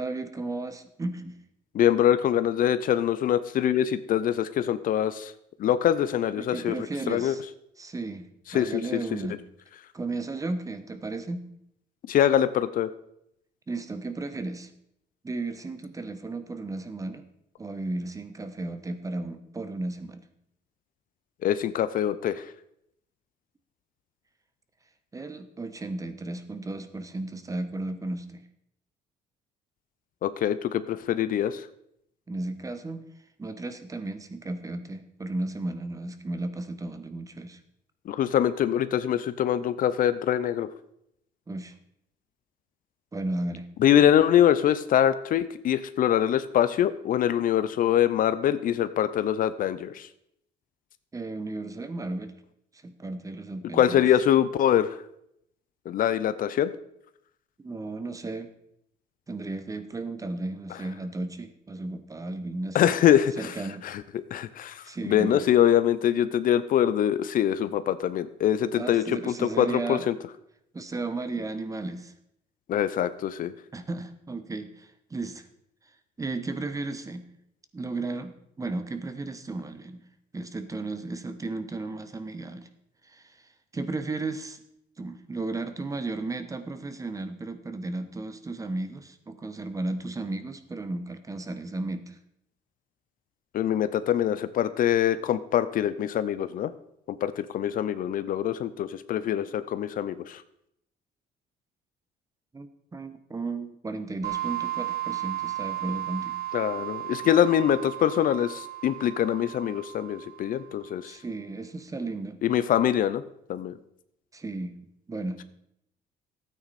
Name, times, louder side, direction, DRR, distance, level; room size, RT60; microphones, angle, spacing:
voice 1, 0.0-1.4 6.4-7.4 7.8-9.4 9.9-11.5 13.7-14.7 15.2-17.2 17.6-20.2 25.1-28.4 32.3-33.0 33.4-37.6 41.5-41.7 43.1-43.7 51.1-52.3 52.8-54.0 57.6-58.5 59.3-63.0 63.4-63.8 64.8-65.5 68.7-70.1 70.7-72.1 73.7-75.5 76.2-77.2 77.7-80.0 80.3-82.7 83.0-84.6 85.0-92.2 102.5-106.3 111.0-112.4 114.3-114.8 115.1-115.4, right 2 dB, 20° right, 10 dB, 1.1 m, -34 dB
voice 2, 1.7-5.3 5.6-7.4 8.5-9.0 12.1-12.9 21.4-22.4 30.2-31.6 38.1-40.7 43.8-50.1 53.7-55.0 55.9-56.7 62.7-63.5 63.8-64.0 64.3-70.1 72.7-73.5 93.5-96.7 97.1-100.4 106.5-111.1 112.4-113.2 113.5-113.8, left 10 dB, 55° left, 14 dB, 0.6 m, -24 dB
sound 1, 104.2-110.7, right 14 dB, 65° right, 1.0 m, -34 dB
13.0 x 9.0 x 4.2 m, 0.76 s
cardioid pair, 110°, 17 cm